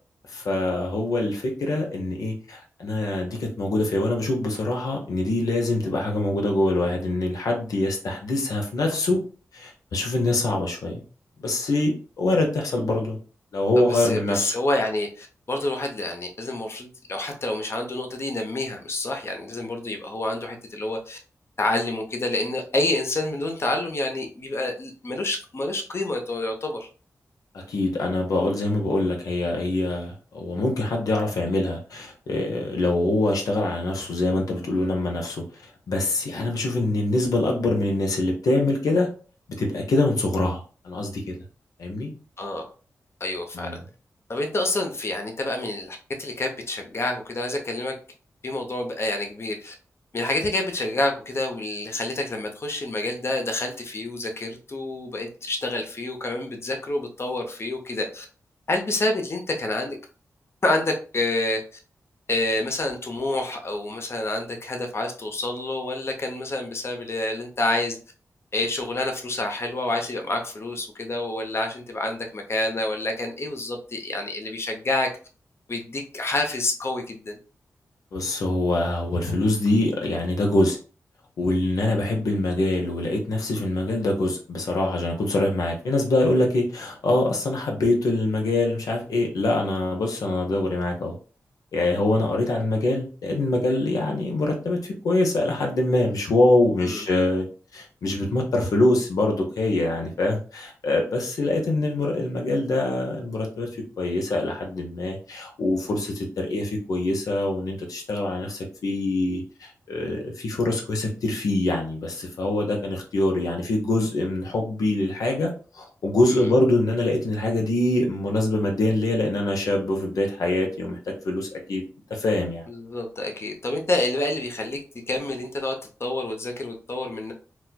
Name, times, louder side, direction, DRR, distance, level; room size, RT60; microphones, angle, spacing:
voice 1, 0.3-9.2 9.5-11.0 11.4-11.9 12.2-13.2 13.5-14.5 27.5-39.1 39.6-41.4 41.8-42.1 43.5-43.8 78.1-80.8 81.4-91.1 91.7-97.5 97.7-103.7 104.0-121.0 121.2-121.8 122.1-122.7, left 2 dB, 80° left, 1 dB, 0.7 m, -24 dB
voice 2, 13.8-21.2 21.6-26.9 42.4-42.7 43.2-43.8 44.3-47.9 48.4-49.7 50.1-58.3 58.7-60.0 60.6-61.6 62.3-68.0 68.5-75.1 75.7-77.4 96.8-97.0 116.3-116.5 122.7-124.8 125.1-127.3, left 2 dB, 45° left, 3 dB, 0.7 m, -28 dB
4.2 x 2.2 x 2.2 m, 0.37 s
cardioid pair, 55°, 6 cm